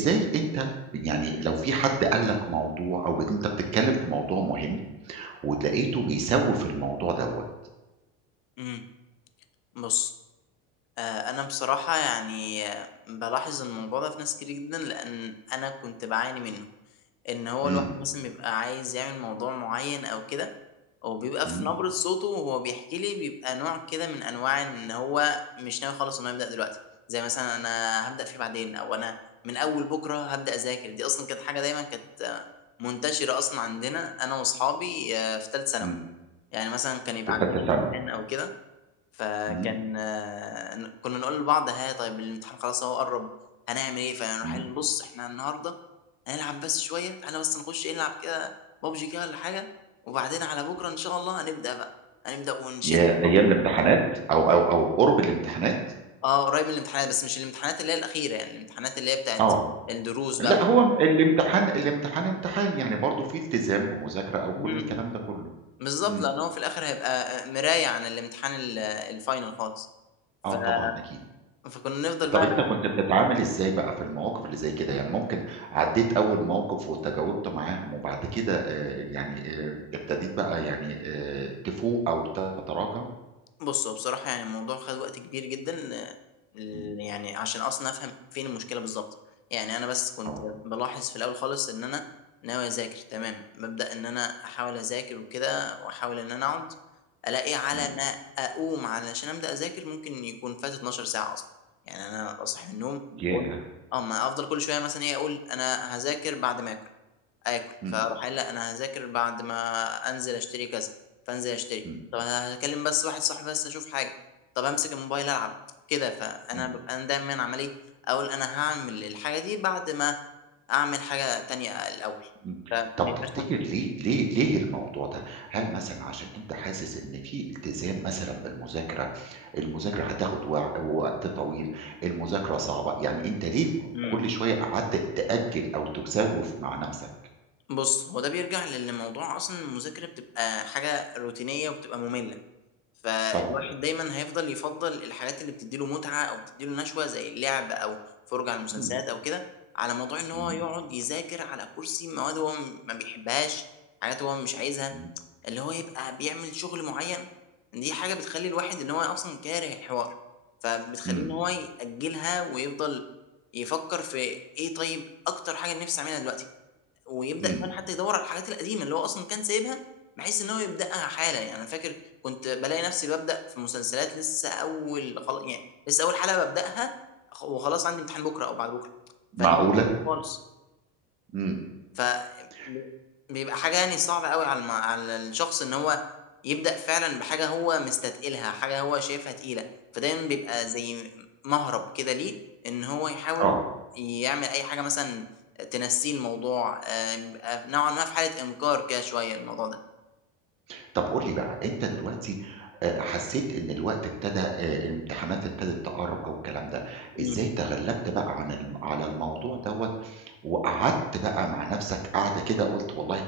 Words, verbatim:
إزاي أنت يعني لو في حد قال لك موضوع أو أنت بتتكلم في موضوع مهم ولقيته بيسوّف الموضوع دوّة؟ إمم. بُص، آآ أنا بصراحة يعني بالاحظ الموضوع ده في ناس كتير جدًا، لإن أنا كنت باعاني منه، إن هو الواحد إمم، مثلًا بيبقى عايز يعمل موضوع معيّن أو كده، وبيبقى في إمم، نبرة صوته وهو بيحكي لي بيبقى نوع كده من أنواع إن هو مش ناوي خالص إن هو يبدأ دلوقتي، زي مثلًا أنا هابدأ فيه بعدين، أو أنا من أول بُكرة هابدأ أذاكر، دي أصلًا كانت حاجة دايمًا كانت منتشرة أصلًا عندنا أنا وأصحابي آآ في تالتة ثانوي، إمم، يعني مثلًا كان يبقى في عندنا تالتة ثانوي، امتحان أو كده إمم، فكان آه، ن كنا نقول لبعض ها طيب الامتحان خلاص أهو قرّب، هنعمل إيه؟ فنروح إمم، قايلين بُص إحنا النهارده هنلعب بس شوية، تعالَ بس نخش إيه نلعب كده بابجي كده والّا حاجة، وبعدين على بُكرة إن شاء الله هنبدأ بقى، هنبدأ ونشد ياه! أيام الامتحانات أو أو أو قُرب الامتحانات؟ آه قريب من الامتحانات، بس مش الامتحانات اللي هي الأخيرة، يعني الامتحانات اللي هي بتاعة آه. الدروس بقى لأ، هو وكده. الامتحان الامتحان امتحان، يعني برضه في التزام بمذاكرة أو كل إمم. الكلام ده كله. بالضبط، إمم. لأن هو في الآخر هيبقى آآ مراية عن الامتحان ال الفاينل خالص. ف آه طبعًا أكيد. فكنا نفضل طَب بقى أنت كنت بتتعامل إزاي بقى في المواقف اللي زي كده؟ يعني ممكن عدّيت أول موقف وتجاوبت معاهم وبعد كده آآ يعني آآ ابتديت بقى يعني آآ تفوق أو تتراجع؟ بُص، هو بصراحة يعني الموضوع خَد وقت كبير جدًا إمم. ل يعني عشان أصلًا أفهم فين المشكلة بالضبط. يعني أنا بس كنت آه. بالاحظ في الأول خالص إن أنا ناوي أذاكر تمام، بابدأ إن أنا أحاول أذاكر وكده وأحاول إن أنا أقعد، ألاقي على إمم. ما أقوم علشان أبدأ أذاكر ممكن يكون فات اتناشر ساعة أصلًا. يعني أنا أبقى صاحي من النوم وأقول ياه! آه، ما أفضل كل شوية مثلًا إيه أقول أنا هاذاكر بعد ما آكل. آكل، إمم. فاروح قايل لأ أنا هاذاكر بعد ما أنزل أشتري كذا، فانزل أشتري، إمم. طب هاكلم بس واحد صاحبي بس أشوف حاجة، طب أمسك الموبايل ألعب، كده، فأنا إمم. بابقى أنا دايمًا عمّال إيه، أقول أنا هاعمل الحاجة دي بعد ما أعمل حاجة تانية الأول، إمم. فما طب يبقاش تفتكر عندي ليه ليه ليه الموضوع ده؟ هل مثلًا عشان أنت حاسس إن في التزام مثلًا بالمذاكرة، المذاكرة هتاخد وع وقت طويل، المذاكرة صعبة، يعني أنت ليه إمم. كل شوية قعدت تأجّل أو تسوّف مع نَفْسك؟ بُص، هو ده بيرجع لإن موضوع أصلًا المذاكرة بتبقى حاجة روتينية وبتبقى مملة، طبعًا. فالواحد دايمًا هيفضل يفضّل الحاجات اللي بتدّي له متعة أو بتدّي له نشوة زي اللعب أو فرجة على إمم. المسلسلات أو كده، على موضوع إن هو إمم. يقعد يذاكر على كرسي مواد هو ما بيحبهاش، حاجات هو مش عايزها، إمم. اللي هو يبقى بيعمل شغل معيّن، دي حاجة بتخلّي الواحد إن هو أصلًا كاره الحوار، فبتخلّيه إن إمم. هو يأجّلها ويفضل يفكّر في إيه طيب أكتر حاجة نِفْسي أعملها دلوقتي. ويبدأ إمم. كمان حتى يدوّر على الحاجات القديمة اللي هو أصلًا كان سايبها، بحيث إن هو يبدأها حالًا، يعني أنا فاكر كنت بالاقي نفسي بابدأ في مسلسلات لسه أول خلا يعني لسه أول حلقة بابدأها خ وخلاص عندي امتحان بكرة أو بعد بكرة، فاليوم معقولة! خالص، إمم. ف ب بيبقى حاجة يعني صعبة أوي على الم على الشخص إن هو يبدأ فعلًا بحاجة هو مستتقلها، حاجة هو شايفها تقيلة، فدايمًا بيبقى زي مهرب كده ليه، إن هو يحاول آه. يعمل أي حاجة مثلًا تنسّيه الموضوع، آآ يبقى نوعًا ما في حالة إنكار كده شوية الموضوع ده. طب قُل لي بقى، أنت دلوقتي آآ حسّيت إن الوقت ابتدى آآ الامتحانات ابتدت تقرّب أو الكلام ده، إزاي إمم. تغلّبت بقى عن الم على الموضوع دوّة وقعدت بقى مع نَفْسك قعدة كده قُلت والله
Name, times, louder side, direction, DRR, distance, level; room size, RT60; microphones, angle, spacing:
voice 1, 0.0-4.8 5.0-7.4 17.6-17.9 21.5-21.6 35.8-36.0 37.4-37.9 39.5-39.7 44.4-44.6 52.8-55.7 59.4-59.6 60.4-65.5 66.1-66.2 70.4-70.9 72.3-72.8 73.1-83.1 86.7-86.9 90.2-90.4 97.7-97.9 103.1-103.6 107.8-108.0 111.8-112.0 116.5-116.7 122.4-122.5 123.0-123.1 123.3-137.1 143.3-143.6 148.7-148.9 150.3-150.6 154.9-155.1 161.1-161.3 167.4-167.6 179.3-179.9 181.3-181.6 182.6-182.7 193.4-193.6 200.7-213.2, right 4 dB, 20° right, 4 dB, 0.4 m, -27 dB
voice 2, 9.8-10.1 11.0-16.7 17.2-20.5 21.0-26.7 27.1-29.2 29.4-32.4 32.8-35.9 36.5-38.5 39.1-43.3 43.7-45.7 46.3-48.5 48.8-49.7 50.1-51.9 52.2-53.3 56.2-59.4 59.9-60.6 64.6-65.0 65.8-69.9 70.5-70.9 71.6-72.7 83.6-86.2 86.5-89.1 89.5-92.0 92.4-96.7 97.2-101.4 101.9-103.0 103.3-103.5 103.9-106.8 107.4-110.9 111.3-111.8 112.1-114.1 114.6-115.5 115.9-117.7 118.1-120.2 120.7-122.3 122.7-123.5 125.5-125.7 133.9-134.3 137.7-142.4 143.0-148.0 148.3-149.4 149.8-153.6 154.0-154.9 155.4-157.3 157.7-160.1 160.6-163.0 163.5-166.4 167.1-169.8 170.2-171.9 172.2-175.6 175.9-176.9 177.3-178.9 179.4-179.8 180.1-180.4 182.0-182.9 183.3-186.1 186.4-189.6 189.9-192.3 192.6-193.6 194.0-195.2 195.6-199.8 207.2-207.4, left 9 dB, 75° left, 10 dB, 0.6 m, -30 dB
6.9 x 4.8 x 3.1 m, 1.0 s
cardioid pair, 170°, 30 cm